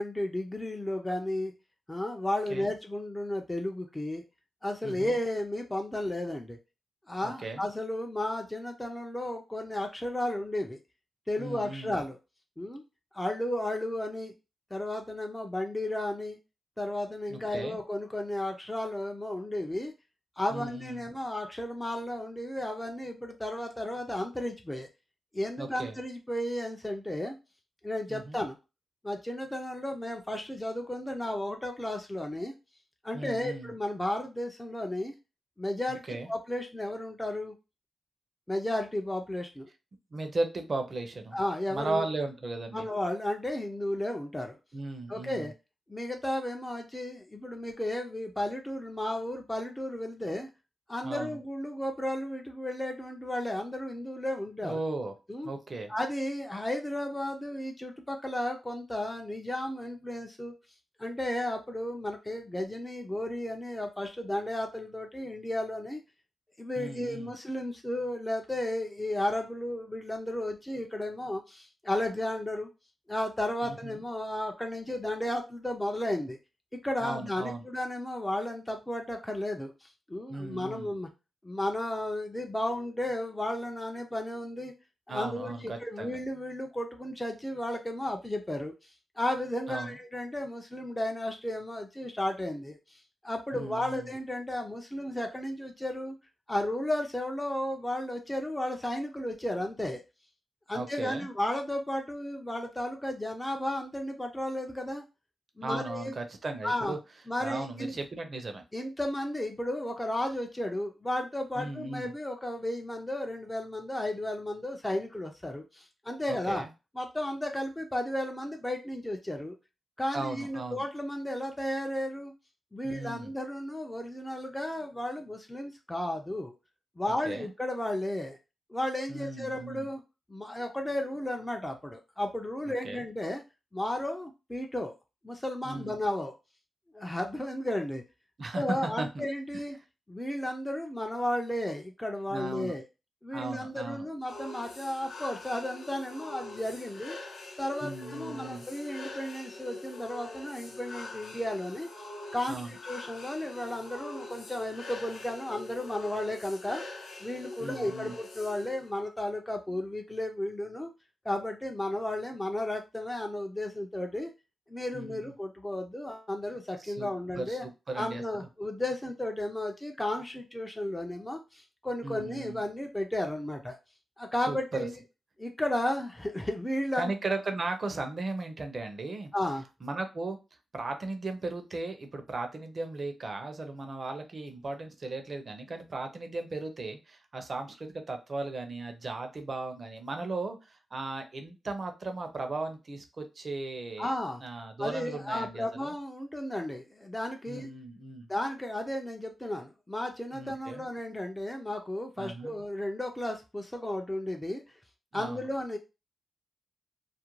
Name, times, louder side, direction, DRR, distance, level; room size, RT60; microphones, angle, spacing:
voice 1, 0.0-1.5 1.9-4.2 4.6-6.6 7.1-10.8 11.3-12.2 12.6-12.8 13.1-14.3 14.7-16.4 16.8-19.9 20.4-24.9 25.3-27.4 27.8-28.6 29.0-32.5 33.0-35.1 35.6-37.6 38.5-39.7 41.3-42.1 42.7-44.6 45.1-45.5 45.9-50.5 50.9-54.8 55.3-55.5 55.9-60.5 61.0-66.0 66.6-72.7 73.1-76.4 76.8-81.1 81.4-84.7 85.1-96.1 96.5-100.0 100.7-105.0 105.6-106.1 106.6-106.9 107.3-108.0 108.7-116.6 117.0-119.6 120.0-122.3 122.7-126.5 127.0-128.4 128.7-130.0 130.3-133.4 133.7-135.0 135.2-136.3 136.9-138.0 138.6-139.8 140.1-142.8 143.2-147.2 147.6-156.8 157.2-160.9 161.2-164.3 164.7-167.6 167.9-173.8 174.2-174.9 175.4-177.1 179.3-179.6 194.0-194.4 194.8-197.7 198.3-204.6 205.1-205.8, left 1 dB, 15° left, 3 dB, 0.4 m, -33 dB
voice 2, 4.8-5.2 7.2-7.6 11.4-11.9 17.3-17.8 20.5-21.0 25.6-25.9 28.1-28.4 33.1-33.7 36.1-36.3 40.1-41.4 41.7-42.9 44.7-45.5 51.0-51.4 54.6-55.1 55.4-55.9 66.8-67.3 73.6-74.0 77.0-77.6 80.3-80.9 85.1-86.2 89.7-90.0 93.5-94.1 100.7-101.3 105.6-107.0 107.4-108.6 111.6-112.1 116.3-116.7 120.1-120.8 122.8-123.3 127.2-127.5 129.1-129.9 132.7-133.0 135.6-135.9 138.4-139.2 142.3-142.7 143.3-144.1 147.8-148.7 152.5-152.8 157.6-158.2 164.9-165.3 166.8-168.2 172.0-172.6 174.5-174.9 177.0-179.3 179.8-180.4 180.7-194.1 194.4-195.9 197.5-198.3 200.3-200.8 202.2-202.5 205.1-205.5, right 2 dB, 45° right, 6 dB, 0.5 m, -36 dB
sound 1, 144.3-158.9, left 2 dB, 75° left, 0.6 m, -44 dB
2.4 x 2.1 x 3.0 m, 0.28 s
cardioid pair, 85°, 0 cm